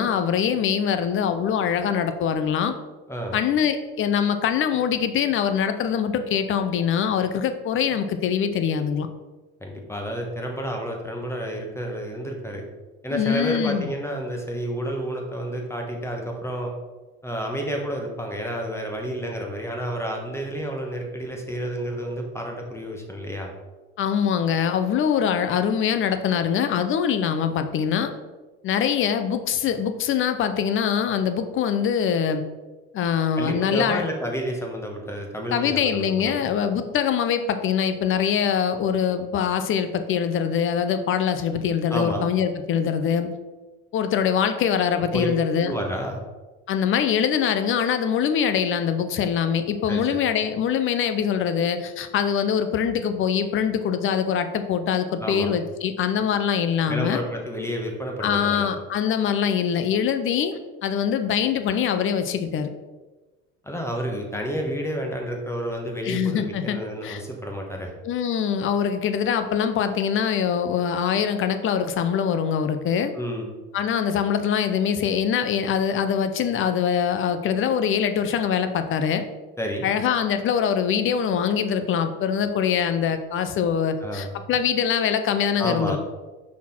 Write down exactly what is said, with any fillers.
அவரே மெய் மறந்து அவ்ளோ அழகா நடத்துவாருங்களாம். ஆ. கண்ணு எ நம்ம கண்ண மூடிக்கிட்டு அவர் நடத்துறத மட்டும் கேட்டோம் அப்டின்னா, அவருக்கு இருக்க குறை நமக்கு தெரியவே தெரியாதுங்களாம். கண்டிப்பா. அதாவது திறம்பட அவ்வளோ திறம்பட இருக்க இருந்திருக்காரு. ஏன்னா சில பேர் ம். பார்த்தீங்கன்னா, அந்த சரி உடல் ஊனத்த வந்து காட்டிட்டு அதுக்கப்புறம் அ அமைதியா கூட இருப்பாங்க. ஏன்னா, அது வேற வழி இல்லங்கிற மாரி. ஆனா, அவர் அந்த இதுலயும் அவ்வளோ நெருக்கடியில செய்றதுங்கிறது வந்து பாராட்டக்குரிய விஷயம் இல்லையா? ஆமாங்க. அவ்ளோ ஒரு அ அருமையா நடத்துனாருங்க. அதுவும் இல்லாம பார்த்தீங்கன்னா, நெறைய புக்ஸு புக்ஸுனா பார்த்தீங்கன்னா, அந்த புக் வந்து ஆ பள்ளி நல்லா புத்தகமா? இல்ல கவிதை சம்மந்தப்பட்டது தமிழ் கவிதை புத்தகங்கள் இல்லைங்க. இருக்குமா? வ புத்தகமாவே பார்த்தீங்கன்னா, இப்ப நெறைய ஒரு ப ஆசிரியர் பத்தி எழுதுறது, அதாவது பாடலாசிரியர் பத்தி எழுதுறது, ஒரு ஆமா. கவிஞர் பத்தி எழுதுறது, ஒருத்தருடைய வாழ்க்கை வரலாற ஓ! பத்தி எழுதுறது, எழுதுவாரா? அந்த மாரி எழுதினாருங்க. ஆனா, அது முழுமை அடையல அந்த புக்ஸ் எல்லாமே. இப்போ சரி, முழுமை சரி. அடை முழுமைன்னா எப்படி சொல்றது? அது வந்து ஒரு பிரிண்ட்டுக்கு போயி, பிரிண்ட் குடுத்து, அதுக்கு ஒரு அட்டை போட்டு, அதுக்கு ஒரு பேர் ஆமா. வச்சு, அந்த மாரிலாம் இல்லாம, விளம்பரப்படுத்தி வெளிய விற்பனை ஆ பண்ற மாரி தான். அந்த மாரிலாம் இல்ல. எழுதி, அது வந்து பைண்ட் பண்ணி அவரே வச்சுக்கிட்டாரு. அதான் அவருக்கு தனியா வீடே வேண்டான்னு இருக்கிறவரு வந்து வெளிய போட்டு விக்கணும்னு அவசியப்பட மாட்டாரே! ம். அவருக்கு கிட்டத்தட்ட அப்பலாம் பார்த்தீங்கன்னா, யோ ஒ ஆயிரம் கணக்குல அவருக்கு சம்பளம் வருங்க அவருக்கு. ம். ஆனா, அந்த சம்பளத்தலாம் எதுவுமே செ என்ன எ அது அத வச்சிருந்து அது வ அ கிட்டத்தட்ட ஒரு ஏழு, எட்டு வருஷம் அங்க வேல பார்த்தாரு. சரி. அழகா அந்த இடத்துல ஒரு ஒரு வீடே ஒண்ணு வாங்கியிருந்திருக்கலாம். அப்ப இருந்தக்கூடிய அந்த காசு ஆ. அப்பலாம் வீடெல்லாம் விலை கம்மியா தானங்க ஆமா. இருந்திருக்கும்.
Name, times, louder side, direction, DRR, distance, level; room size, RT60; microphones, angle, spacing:
voice 1, 0.0-2.7 3.3-9.1 13.1-13.9 24.0-28.1 28.6-32.4 32.9-34.0 35.5-43.3 43.9-45.7 46.7-57.2 58.2-62.7 66.0-67.2 68.0-73.1 73.7-79.2 79.8-86.0, left 8 dB, 40° left, 9 dB, 0.6 m, -23 dB
voice 2, 9.6-12.6 13.0-16.7 17.2-23.5 33.4-36.4 41.9-42.2 45.1-45.3 45.6-46.2 49.9-50.2 55.2-55.5 56.9-58.7 63.6-67.9 73.1-73.5 79.6-79.9 84.0-84.3 85.6-86.0, equal, 10° left, 2 dB, 1.1 m, -30 dB
5.9 x 4.2 x 4.3 m, 1.2 s
supercardioid pair, 95°, 31 cm